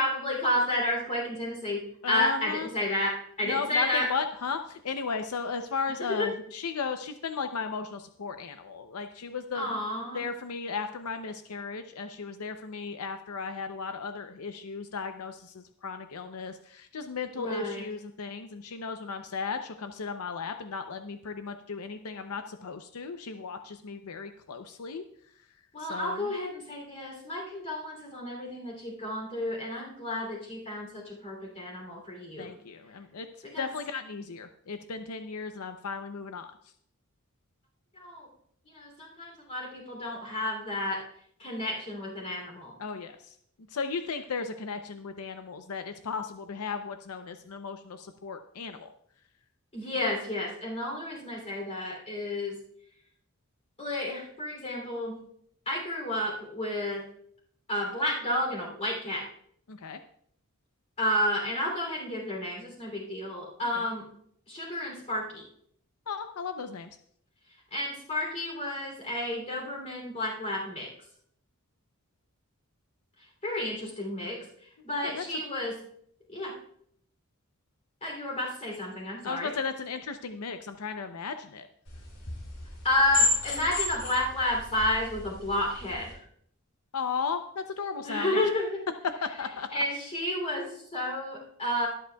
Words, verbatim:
probably caused that earthquake in Tennessee. Uh, uh-huh. I didn't say that. I didn't nope, say nothing that. But, huh? Anyway, so as far as uh, she goes, she's been like my emotional support animal. Like she was the Aww. there for me after my miscarriage, and she was there for me after I had a lot of other issues, diagnoses of chronic illness, just mental right. issues and things. And she knows when I'm sad, she'll come sit on my lap and not let me pretty much do anything I'm not supposed to. She watches me very closely. Well, so, I'll go ahead and say this. My condolences on everything that you've gone through, and I'm glad that you found such a perfect animal for you. Thank you. It's because definitely gotten easier. It's been ten years, and I'm finally moving on. No, you know, sometimes a lot of people don't have that connection with an animal. Oh, yes. So you think there's a connection with animals, that it's possible to have what's known as an emotional support animal? Yes, yes. And the only reason I say that is, like, for example, I grew up with a black dog and a white cat. Okay. Uh, and I'll go ahead and give their names. It's no big deal. Um, Sugar and Sparky. Oh, I love those names. And Sparky was a Doberman Black Lab mix. Very interesting mix. But yeah, she a... was, yeah. Oh, you were about to say something. I'm sorry. I was about to say that's an interesting mix. I'm trying to imagine it. Uh, imagine a black lab size with a block head. Aw, that's adorable sounding. And she was so, uh,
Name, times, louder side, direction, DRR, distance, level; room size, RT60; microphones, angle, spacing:
voice 1, 0.0-4.1 6.2-6.3 9.5-10.2 17.4-17.8 25.7-32.5 33.5-33.7 37.9-38.3 38.7-41.0 41.4-42.7 49.7-52.6 53.8-55.2 55.7-57.0 57.7-59.2 61.0-64.0 64.5-65.4 67.7-70.9 73.4-74.4 74.8-75.8 76.3-76.5 78.0-79.5 82.8-86.2 88.0-88.7 89.7-91.9, left 1 dB, 30° left, -2 dB, 3.0 m, -31 dB
voice 2, 2.0-2.7 3.4-9.8 10.1-25.0 25.8-26.4 32.4-33.3 33.6-36.5 42.8-43.3 43.7-48.9 59.7-60.0 63.8-63.9 66.1-66.9 75.0-75.2 79.2-81.7 86.9-88.4 89.2-89.8, left 5 dB, 90° left, 8 dB, 0.6 m, -35 dB
sound 1, 81.9-86.1, left 2 dB, 65° left, 5.4 m, -32 dB
22.5 x 7.8 x 2.3 m, 0.67 s
head